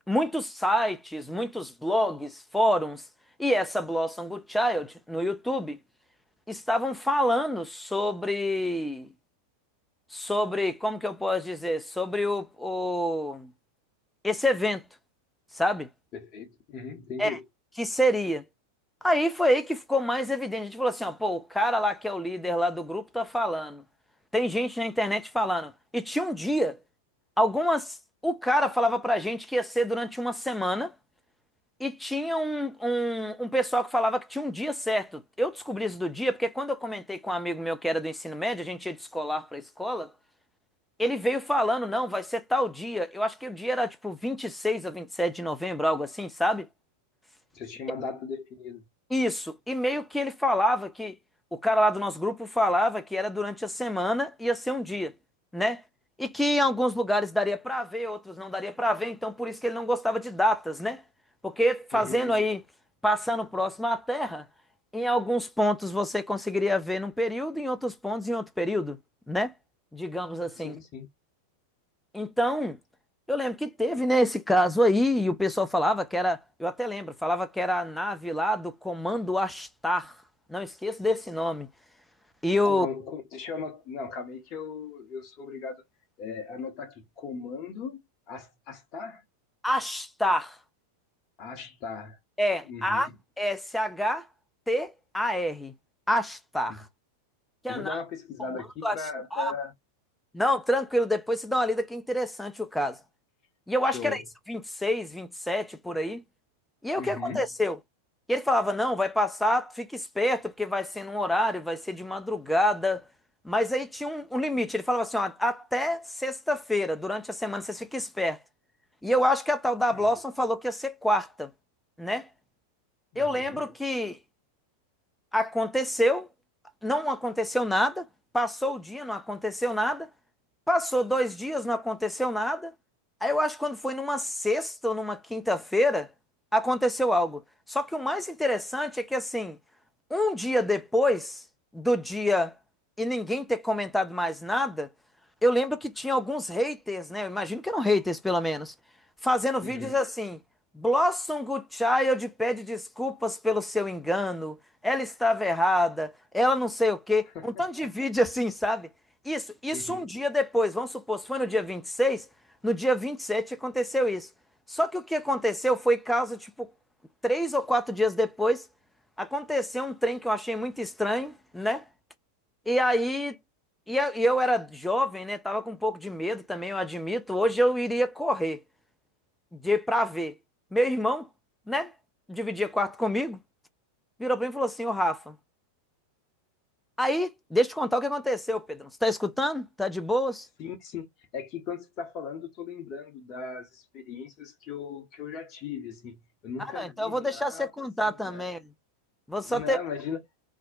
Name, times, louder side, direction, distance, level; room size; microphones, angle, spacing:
voice 1, 0.1-3.0 3.4-5.8 6.5-9.1 10.1-13.5 14.2-14.8 15.5-15.9 17.2-17.4 17.8-18.4 19.0-23.8 24.3-26.8 27.4-28.0 28.2-30.9 31.8-40.1 41.0-46.7 49.1-51.2 51.5-55.1 55.5-55.8 56.2-61.0 61.4-62.6 63.0-64.5 64.9-69.0 69.3-69.5 69.9-70.8 72.1-72.8 73.3-80.1 80.5-81.7 82.4-82.9 89.6-90.6 92.4-93.1 93.4-94.2 94.7-95.7 96.1-96.8 97.6-98.0 98.8-99.0 99.3-99.5 100.3-103.0 103.7-104.2 104.5-106.2 106.8-107.8 108.3-113.0 113.4-118.4 119.0-121.5 122.0-122.3 123.2-124.2 125.3-126.3 126.8-128.1 128.3-130.1 130.7-132.7 133.2-136.1 136.5-137.4 137.7-139.6 140.1-141.4 141.7-142.5 143.0-144.9 145.4-148.7 149.2-150.4 150.7-154.6 154.8-158.9 159.3-162.3 162.6-164.3 164.7-166.7 167.2-168.6 169.2-171.8 172.7-173.4 173.9-178.6 179.6-180.3 180.7-181.3 181.7-181.9 182.3-183.4 184.2-185.3 187.0-190.5 196.7-198.6 199.3-199.8, equal, 5° left, 0.4 m, -27 dB
voice 2, 16.1-17.4 47.5-48.8 61.9-62.3 70.6-71.1 82.6-85.8 86.2-88.0 88.3-89.2 91.4-92.2 92.7-93.2 96.7-96.8 97.7-99.7 103.9-104.2 107.0-107.5 119.9-120.1 123.1-123.6 149.6-150.0 157.3-157.5 157.8-157.9 159.7-160.1 190.6-191.1 191.3-198.5 199.4-200.2, left 5 dB, 35° left, 0.7 m, -38 dB
2.5 x 2.0 x 2.4 m
figure-of-eight pair, 90°, 0 cm